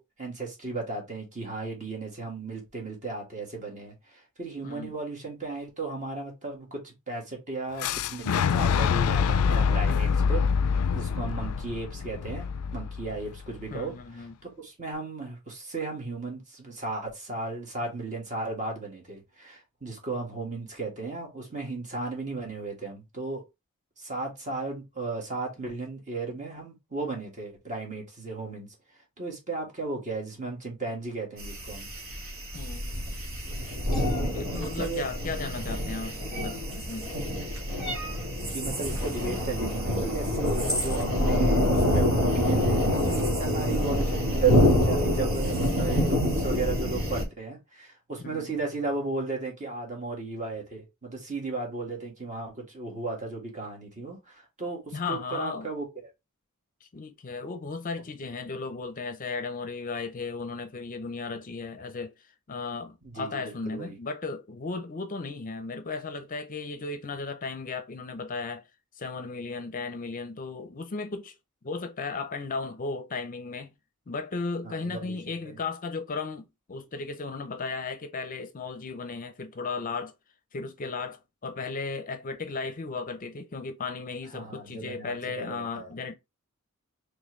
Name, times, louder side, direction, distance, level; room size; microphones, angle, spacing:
voice 1, 0.0-13.9 14.4-23.4 24.0-28.7 29.2-31.9 34.6-35.1 38.5-56.1 63.0-63.9 74.6-75.6 84.3-86.0, right 3 dB, 35° right, 1.8 m, -35 dB
voice 2, 4.6-5.0 13.7-14.3 32.5-32.9 34.3-37.1 48.2-48.5 54.9-55.7 56.9-62.1 62.5-68.6 69.0-71.3 71.6-73.7 74.1-80.1 80.5-86.1, left 4 dB, 40° left, 0.6 m, -35 dB
Fire / Explosion, 7.8-13.7, left 6 dB, 85° left, 0.4 m, -26 dB
sound 1, 31.4-47.2, equal, 70° right, 1.5 m, -27 dB
sound 2, 33.9-34.2 36.3-36.7 37.8-38.2 39.9-40.0 40.6-41.0, equal, ahead, 2.0 m, -34 dB
4.3 x 3.2 x 3.1 m
head